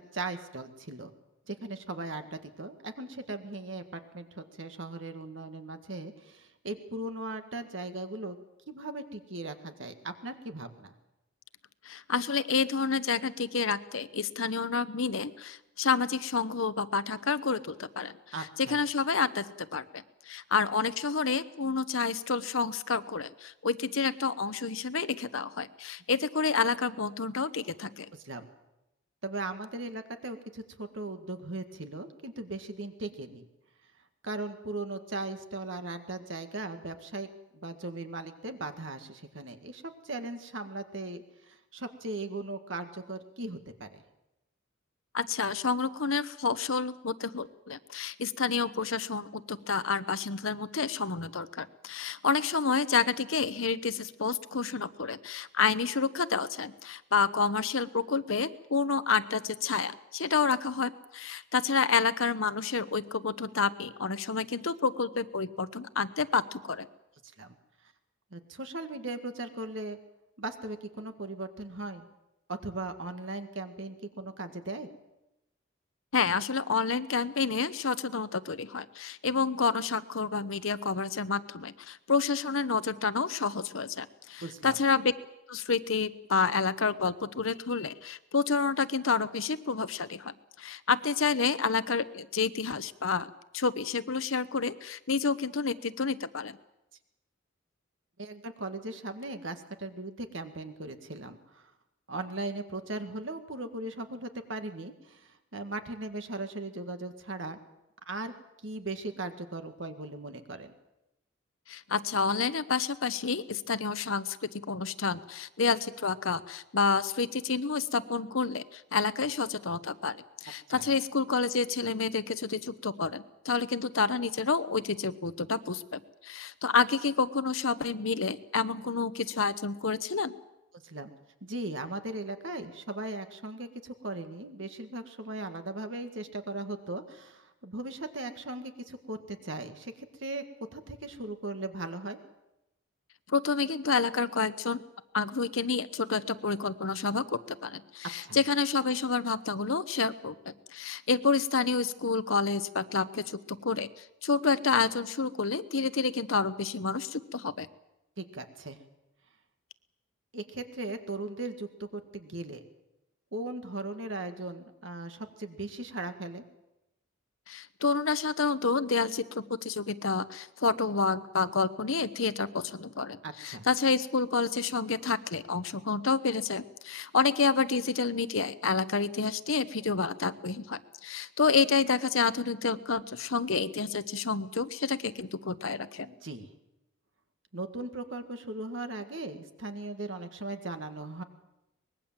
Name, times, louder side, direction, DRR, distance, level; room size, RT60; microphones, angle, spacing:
voice 1, 0.1-1.1 1.5-8.4 8.7-10.9 18.3-18.8 28.2-28.5 29.2-33.5 34.2-37.3 37.5-44.0 67.4-67.6 68.3-70.0 70.4-72.1 72.5-74.9 84.4-84.8 98.2-101.7 102.1-107.6 108.1-108.3 108.6-110.7 120.7-120.8 130.8-131.1 131.4-140.4 140.7-142.2 148.2-148.4 158.2-158.8 160.3-162.6 163.3-166.4 173.2-173.7 186.0-186.5 187.5-191.2, right 2 dB, 70° right, 8 dB, 1.9 m, -38 dB
voice 2, 11.8-18.1 18.6-28.1 45.1-66.9 76.1-85.1 85.5-96.6 111.7-130.3 143.3-144.8 145.1-157.7 167.5-186.1, left 5 dB, 90° left, 13 dB, 0.9 m, -29 dB
24.0 x 20.5 x 7.4 m, 0.92 s
head